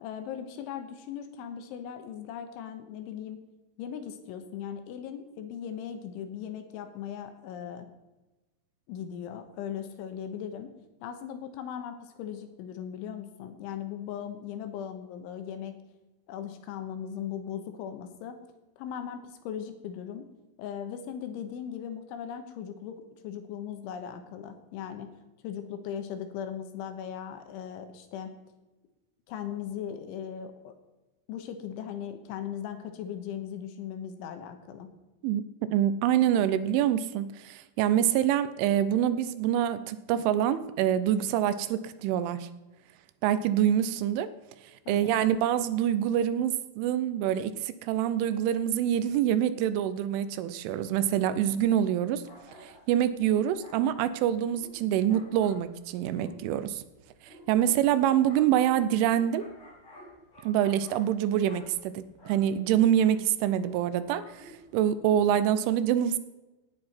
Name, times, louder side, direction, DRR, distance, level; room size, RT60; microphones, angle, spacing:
voice 1, 0.0-3.4 3.8-7.9 8.9-10.7 11.0-15.8 16.3-18.4 18.8-20.3 20.6-25.1 25.4-28.3 29.3-30.7 31.3-34.9 44.9-45.1, left 9 dB, 80° left, 7 dB, 3.5 m, -38 dB
voice 2, 35.7-42.5 43.2-44.3 44.9-52.2 52.6-56.8 57.2-59.5 60.4-66.2, right 10 dB, 80° right, 13 dB, 3.1 m, -26 dB
sound 1, 52.2-64.8, equal, 30° left, 6.9 m, -52 dB
18.5 x 9.6 x 4.3 m, 1.1 s
omnidirectional pair, 5.6 m